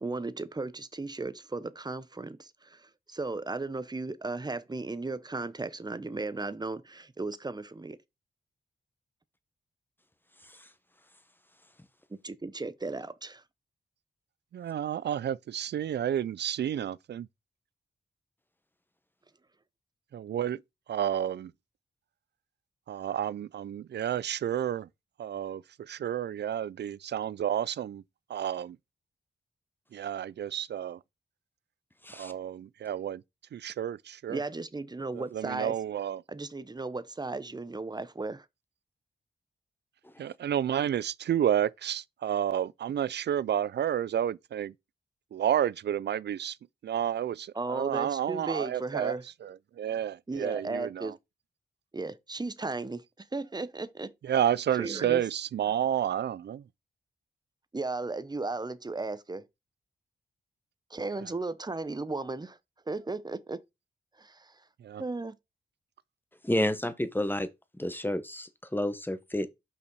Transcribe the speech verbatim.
wanted to purchase T-shirts for the conference. So I don't know if you uh, have me in your contacts or not. You may have not known it was coming from me. But you can check that out. Yeah, I'll have to see. I didn't see nothing. You know, what? Um, uh, I'm. I'm. Yeah, sure. Uh, for sure. Yeah, it'd be. Sounds awesome. Um, yeah, I guess. Uh, um, yeah. What? Two shirts. Sure. Yeah, I just need to know what Let size. Me know, uh, I just need to know what size you and your wife wear. Yeah, I know mine is two X. Uh, I'm not sure about hers. I would think large, but it might be. No, I would say. Oh, that's too know, big for her. her. Yeah, yeah, yeah, you would know. Yeah, she's tiny. Yeah, I started to say is. Small. I don't know. Yeah, I'll let you. I'll let you ask her. Karen's yeah. a little tiny woman. Yeah. Yeah, and some people like the shirts closer fit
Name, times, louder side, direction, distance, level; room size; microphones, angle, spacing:
voice 1, 0.0-8.0 12.1-13.4 34.3-35.8 36.3-38.5 47.5-49.2 50.3-51.2 51.9-53.0 53.3-54.1 54.8-55.2 57.7-59.5 60.9-62.6 62.9-63.6 64.2-64.6 65.0-65.3, right 3 dB, 20° right, 0.8 m, -35 dB
voice 2, 14.5-17.3 20.1-20.6 20.9-21.5 22.9-24.9 25.2-28.0 28.3-28.8 29.9-31.0 32.1-33.2 33.5-34.4 35.1-36.2 40.2-44.7 45.3-46.6 46.8-49.2 49.4-51.1 54.2-56.6 64.8-65.0, right 10 dB, 65° right, 0.4 m, -30 dB
voice 3, 66.4-67.5 67.8-69.5, left 1 dB, 10° left, 1.1 m, -31 dB
5.8 x 4.1 x 4.6 m
cardioid pair, 50°, 19 cm